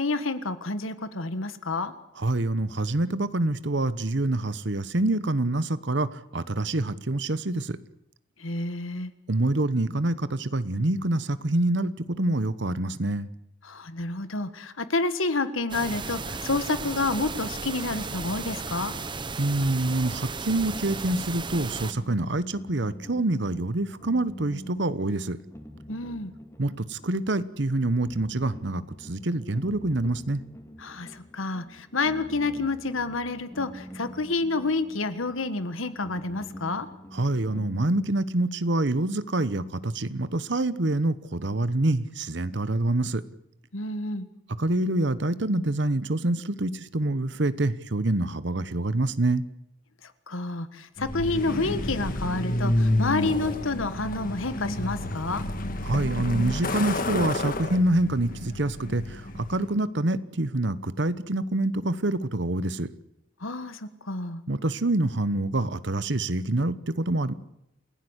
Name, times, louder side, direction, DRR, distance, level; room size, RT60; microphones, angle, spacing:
voice 1, 0.0-1.9 8.4-9.1 13.6-18.9 25.9-26.3 30.8-36.9 43.7-44.3 50.0-55.4 63.4-64.4, left 3 dB, 80° left, 12 dB, 1.5 m, -29 dB
voice 2, 2.2-7.8 9.3-13.3 19.4-25.4 26.6-30.4 37.1-43.2 44.6-49.4 55.8-62.9 64.5-67.3, right 2 dB, 60° right, 15 dB, 1.1 m, -26 dB
sound 1, 15.7-21.9, right 4 dB, 25° right, 0.9 m, -35 dB
sound 2, 21.3-37.7, equal, 15° left, 2.0 m, -46 dB
Truck, 51.0-59.7, left 1 dB, 45° left, 1.6 m, -30 dB
28.5 x 16.5 x 8.1 m, 0.82 s
head